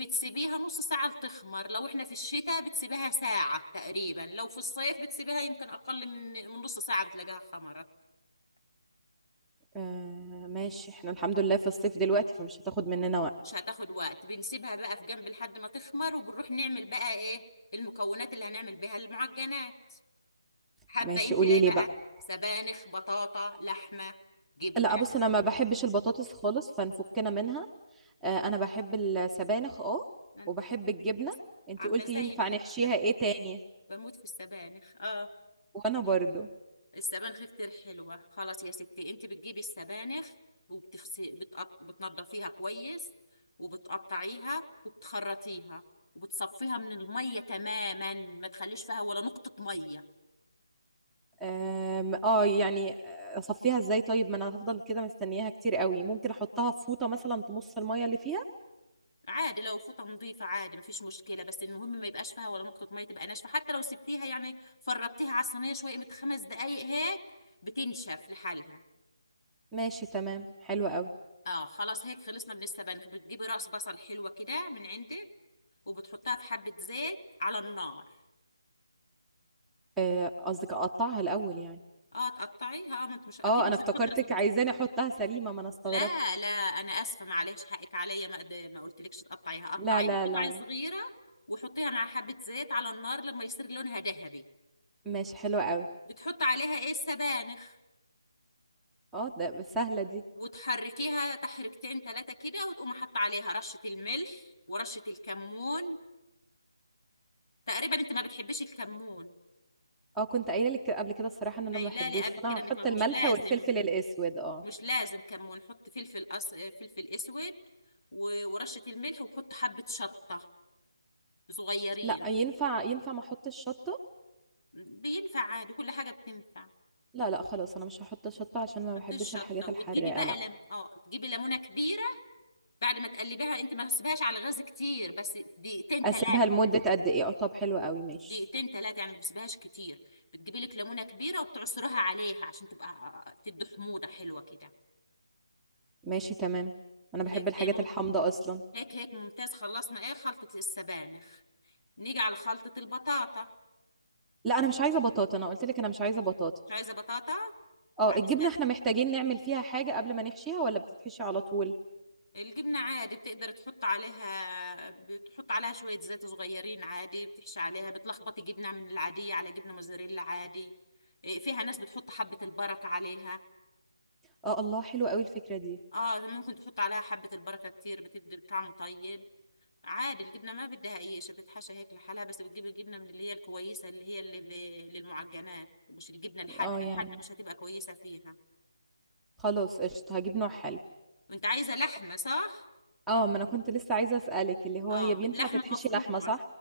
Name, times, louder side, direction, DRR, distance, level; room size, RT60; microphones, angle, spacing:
voice 1, 0.0-7.9 13.4-17.4 17.7-19.7 20.9-21.9 22.3-24.2 24.6-25.0 30.4-30.5 31.8-32.5 32.9-33.0 33.9-35.3 36.9-40.3 40.7-43.0 43.6-45.8 46.1-50.1 59.3-67.2 67.6-68.8 71.5-75.3 75.9-78.1 82.1-84.2 85.8-91.1 91.5-94.4 96.1-97.7 100.4-106.0 107.7-109.3 111.7-113.7 114.6-117.6 118.1-120.5 121.5-122.3 124.7-126.7 129.1-132.2 132.8-136.4 138.3-140.0 140.3-144.7 147.3-147.9 148.7-151.4 152.0-153.5 156.7-157.5 158.1-158.2 162.3-170.7 171.2-173.4 175.9-179.2 179.8-188.4 191.3-192.6 194.9-196.3, left 2 dB, 55° left, 5 dB, 2.3 m, -36 dB
voice 2, 9.7-13.3 21.0-21.8 24.8-27.7 28.2-30.1 30.5-31.4 31.7-33.6 35.7-36.5 51.4-58.5 69.7-71.1 80.0-81.8 83.4-86.1 89.8-90.6 95.0-95.9 99.1-100.2 110.1-114.6 122.0-124.0 127.1-130.3 136.0-138.4 146.0-146.7 147.1-148.6 154.4-156.5 158.0-161.8 174.4-175.8 186.6-187.2 189.4-190.8 193.1-196.4, right 3 dB, 5° right, -4 dB, 1.1 m, -30 dB
26.5 x 21.5 x 9.2 m, 0.98 s
figure-of-eight pair, 155°, 2 cm